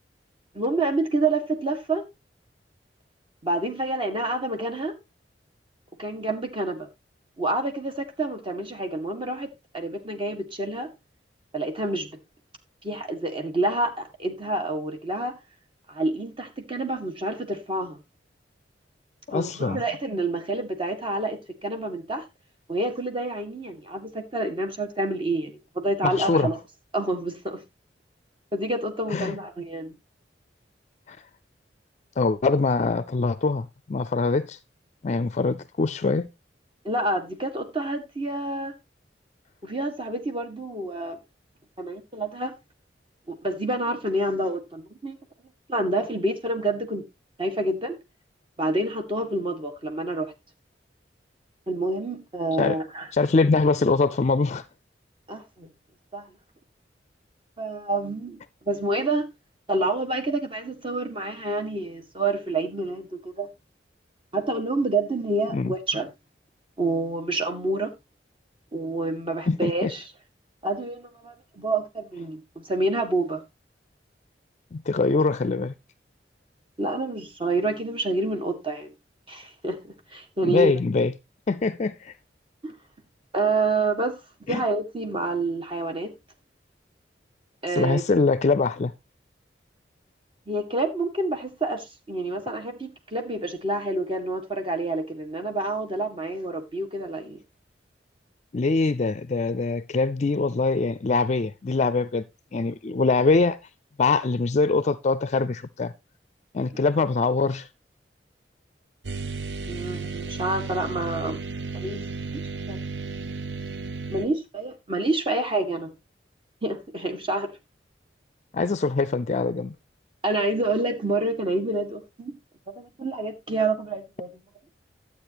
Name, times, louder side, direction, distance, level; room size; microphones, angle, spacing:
voice 1, 0.5-2.1 3.4-5.0 6.0-6.9 7.4-10.9 11.5-12.1 12.8-15.3 15.9-18.0 19.3-22.2 22.7-26.6 26.9-27.6 28.5-30.0 36.8-38.7 39.6-41.2 41.8-42.5 43.3-45.2 45.7-47.0 47.4-48.0 48.6-50.3 51.7-53.1 55.3-55.7 56.1-56.3 57.6-58.4 58.7-59.3 59.7-63.5 64.3-66.1 66.8-67.9 68.7-70.1 70.6-73.4 76.8-78.9 79.3-80.7 82.6-82.7 83.3-86.1 87.6-88.0 90.5-97.4 106.7-106.8 109.7-111.4 111.7-112.0 112.3-112.8 114.1-115.9 116.6-117.5 120.2-122.4 122.8-124.3, right 2 dB, 30° right, 1.7 m, -28 dB
voice 2, 19.3-19.8 26.0-26.5 29.1-29.4 31.1-31.2 32.2-34.6 35.0-36.3 52.6-52.8 53.1-54.6 65.5-65.7 69.5-69.9 74.7-75.7 80.4-81.1 81.5-82.1 84.5-84.6 87.7-88.9 98.5-102.2 102.5-103.6 104.0-105.9 106.5-107.7 118.5-119.7, left 3 dB, 40° left, 0.4 m, -23 dB
sound 1, 109.0-114.3, right 4 dB, 80° right, 0.8 m, -34 dB
12.0 x 8.6 x 2.9 m
head